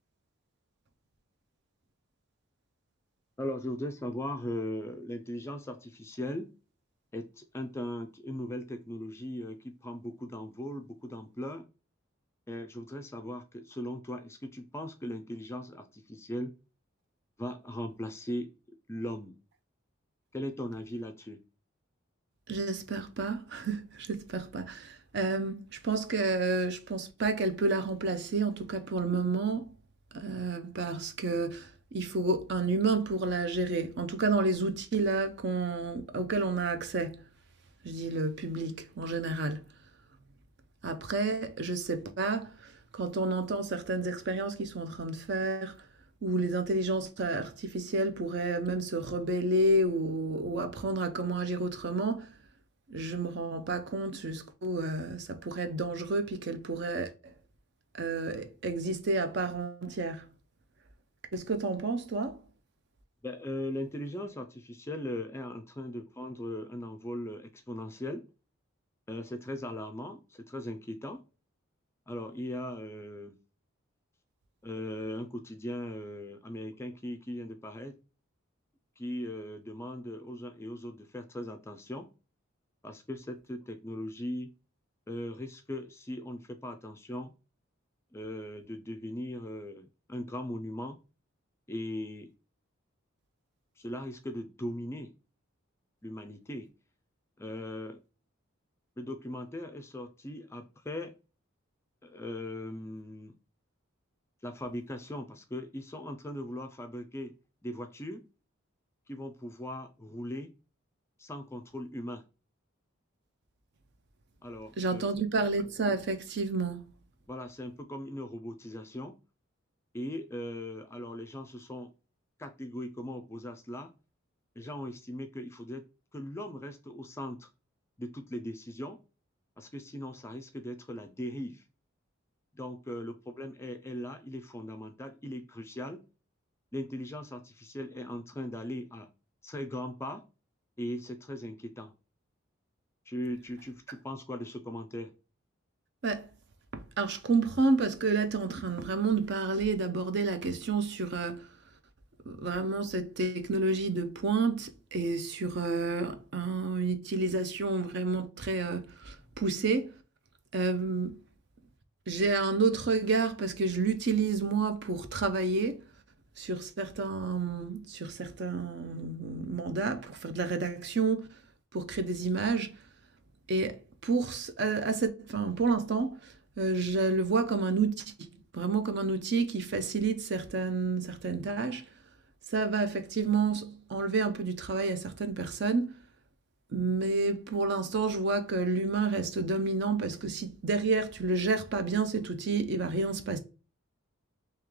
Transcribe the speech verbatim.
Alors, je voudrais savoir, euh, l'intelligence artificielle est un- un- une nouvelle technologie euh, qui prend beaucoup d'envol, beaucoup d'ampleur. Et je voudrais savoir que, selon toi, est-ce que tu penses que l'intelligence artificielle va remplacer l'homme? Quel est ton avis là-dessus? J'espère pas. J'espère pas. Euh, je pense que je pense pas qu'elle peut la remplacer, en tout cas pour le moment, euh, parce que il faut un humain pour la gérer. En tout cas dans les outils là qu'on, auxquels on a accès. Je dis le public en général. Après, je sais pas, quand on entend certaines expériences qu'ils sont en train de faire, où les intelligences artificielles pourraient même se rebeller ou, ou apprendre à comment agir autrement, je me rends pas compte jusqu'où euh, ça pourrait être dangereux puis qu'elle pourrait euh, exister à part entière. Qu'est-ce que t'en penses, toi? Ben, euh, l'intelligence artificielle euh, est en train de prendre un envol exponentiel. Euh, c'est très alarmant, c'est très inquiétant. Alors, il y a euh, euh, un quotidien euh, américain qui, qui vient de paraître, qui euh, demande aux uns et aux autres de faire très attention parce que cette technologie euh, risque, si on ne fait pas attention, euh, de devenir euh, un grand monument et cela risque de dominer l'humanité. Euh, le documentaire est sorti après euh, la fabrication parce qu'ils sont en train de vouloir fabriquer des voitures qui vont pouvoir rouler sans contrôle humain. Alors, J'ai euh, entendu parler de ça, effectivement. voilà, c'est un peu comme une robotisation. Et euh, alors, les gens se sont catégoriquement opposés à cela. Les gens ont estimé qu'il faudrait que l'homme reste au centre de toutes les décisions, parce que sinon, ça risque d'être la dérive. Donc, euh, le problème est, est là, il est fondamental, il est crucial. L'intelligence artificielle est en train d'aller à très grands pas et c'est très inquiétant. Tu, tu, tu, tu penses quoi de ce commentaire? Ouais. Alors je comprends parce que là tu es en train de vraiment de parler, d'aborder la question sur euh, vraiment cette technologie de pointe et sur euh, un- une utilisation vraiment très euh, poussée. Euh, j'ai un autre regard parce que je l'utilise moi pour travailler sur certains, sur certains mandats, pour faire de la rédaction, pour créer des images. Et pour, à, à cette, enfin, pour l'instant, euh, je le vois comme un outil, vraiment comme un outil qui facilite certaines, certaines tâches. Ça va effectivement enlever un peu du travail à certaines personnes, mais pour l'instant, je vois que l'humain reste dominant parce que si derrière tu le gères pas bien cet outil, il va rien se passer.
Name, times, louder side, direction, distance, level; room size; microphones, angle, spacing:
voice 1, 3.4-6.5 7.1-11.7 12.5-16.6 17.4-19.4 20.3-21.4 63.2-68.3 69.1-71.2 72.1-73.3 74.6-77.9 79.0-82.1 82.8-84.5 85.1-87.3 88.1-91.0 91.7-92.3 93.8-95.1 96.0-96.7 97.4-98.0 99.0-101.1 102.0-103.4 104.4-107.4 107.6-108.2 109.1-110.5 111.2-112.2 114.4-115.3 117.3-119.2 119.9-121.9 122.4-123.9 124.6-125.8 126.1-127.5 128.0-129.0 129.6-131.6 132.6-136.0 136.7-139.1 139.4-140.2 140.8-141.9 143.1-145.1, left 1 dB, 10° left, 0.3 m, -39 dB
voice 2, 22.5-29.6 30.1-37.2 37.8-39.6 40.8-42.5 42.9-45.8 46.2-52.3 52.9-57.1 58.0-60.3 61.3-62.4 114.8-116.8 146.0-146.3 146.7-151.5 152.3-159.9 160.5-161.2 162.1-165.8 166.4-171.3 171.7-172.8 173.5-176.2 176.6-178.0 178.5-181.9 182.5-186.0 186.7-193.4, right 3 dB, 55° right, 0.5 m, -30 dB
3.1 x 2.8 x 3.5 m
head